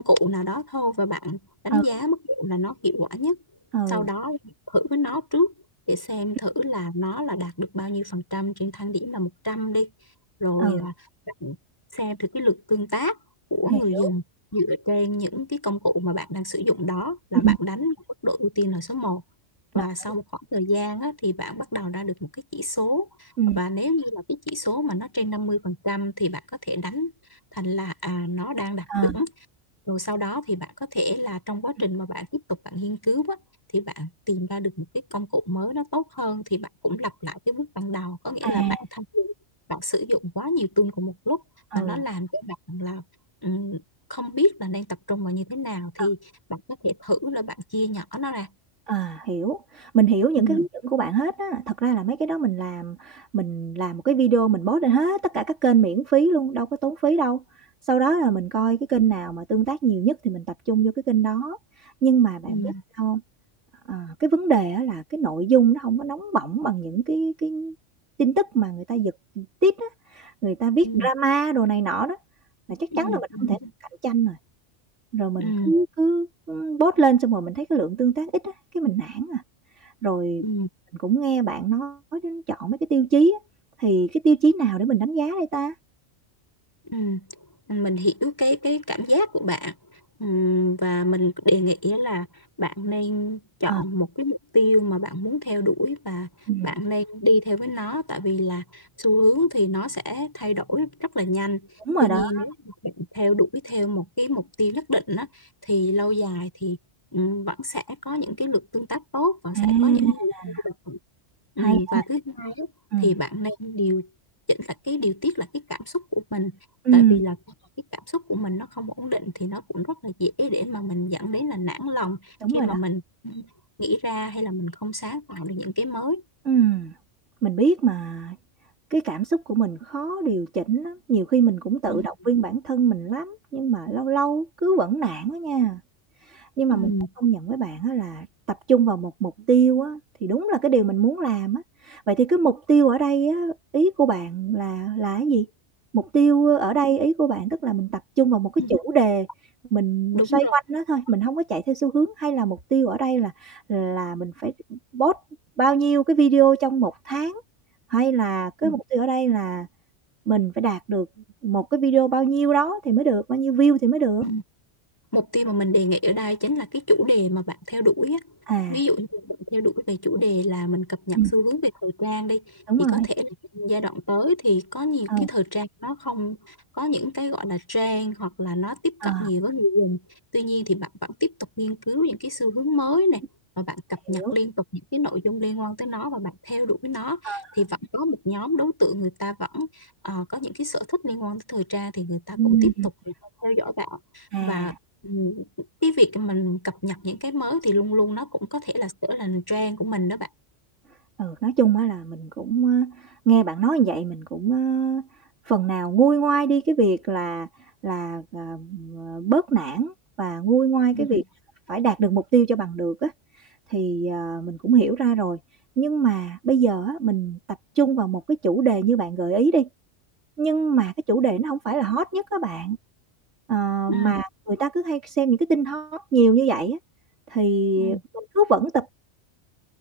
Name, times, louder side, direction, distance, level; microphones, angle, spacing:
voice 1, 0.0-1.4 1.6-3.4 3.9-5.5 5.9-9.9 10.4-10.9 11.4-11.6 11.9-13.2 13.5-14.2 14.5-17.9 18.2-19.2 19.7-20.2 20.5-23.1 23.5-26.4 26.7-27.1 27.6-28.9 29.1-29.3 29.9-32.4 32.7-33.4 33.7-39.3 39.7-41.4 41.7-43.0 43.4-43.8 44.1-46.2 46.5-48.5 50.4-50.6 62.5-62.8 70.8-71.1 72.9-73.7 75.4-75.7 80.4-80.7 86.9-87.3 87.7-89.7 90.2-92.3 92.6-96.3 96.6-98.6 99.0-101.7 102.0-102.5 102.8-105.3 105.7-106.8 107.1-110.3 110.6-111.0 111.6-112.7 113.0-114.1 114.5-116.6 116.9-117.4 118.1-122.2 122.5-123.5 123.8-126.2 131.9-132.1 136.7-137.1 148.6-148.8 150.1-150.5 158.6-158.7 164.2-164.4 165.1-168.2 168.7-172.5 172.9-173.3 173.5-176.4 176.8-180.0 180.3-183.2 183.6-183.8 184.1-184.6 184.9-189.7 190.0-192.7 193.4-194.0 194.4-194.7 195.0-195.5 195.8-200.3 210.9-211.2 223.9-224.1 227.8-228.0, left 1 dB, 20° left, 5.5 m, -25 dB
voice 2, 3.7-4.1 10.6-10.9 13.7-14.1 17.3-17.6 19.8-19.9 23.4-23.6 28.9-29.2 38.4-38.8 41.7-42.0 46.0-46.1 48.9-62.7 63.0-63.2 63.9-67.7 68.2-72.2 72.7-73.6 74.0-74.4 75.1-79.4 79.8-80.5 81.0-83.4 83.8-85.7 93.6-93.8 96.5-96.8 101.9-102.4 109.6-110.6 111.6-112.0 112.9-113.2 116.9-117.2 122.4-122.8 126.5-126.9 127.4-128.4 128.9-135.8 136.2-136.9 137.2-145.5 145.9-149.3 149.7-155.2 155.6-157.4 157.9-159.7 160.3-161.1 161.4-164.2 168.5-168.8 171.1-171.3 172.7-173.1 175.1-175.3 179.0-179.3 184.1-184.3 187.2-187.5 192.4-192.9 194.3-194.7 201.2-205.0 205.5-207.5 207.8-211.2 211.7-213.1 213.4-215.4 215.8-219.7 220.4-222.8 223.5-226.8 227.3-228.9, right 6 dB, 85° right, 3.4 m, -22 dB
omnidirectional pair, 1.2 m